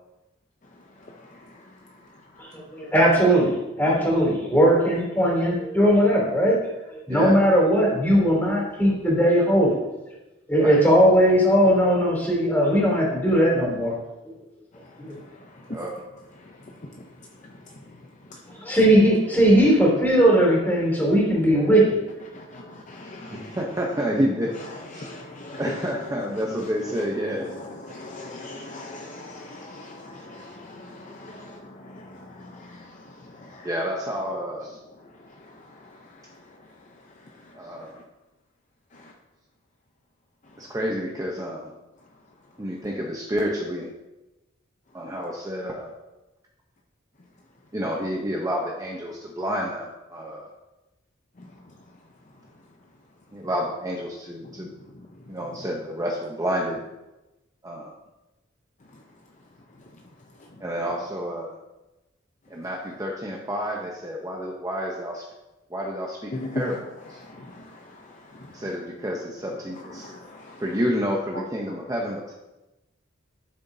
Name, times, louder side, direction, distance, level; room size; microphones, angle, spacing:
voice 1, 1.1-1.6 15.1-15.8 16.4-17.0 17.7-17.8 18.3-18.4 22.3-23.6 24.9-25.9 26.3-27.1 27.4-33.7 35.4-36.1 37.9-38.0 38.9-39.1 51.4-51.5 66.3-66.6 67.2-68.6 69.9-70.6 71.3-71.4, left 2 dB, 35° left, 0.6 m, -40 dB
voice 2, 2.4-6.6 7.1-9.8 10.5-14.0 14.2-14.3 15.0-15.1 18.6-22.0, equal, 10° left, 3.1 m, -19 dB
voice 3, 7.1-7.5 10.6-10.8 15.7-15.9 23.3-24.5 24.9-25.0 25.6-27.5 33.6-34.8 37.6-37.9 40.6-41.7 42.6-43.9 44.9-45.9 47.7-50.5 53.3-54.7 55.3-56.8 57.6-57.9 60.6-61.5 62.5-65.2 65.7-67.2 68.5-70.1 70.6-72.3, equal, 15° right, 0.7 m, -29 dB
12.0 x 7.0 x 2.7 m
head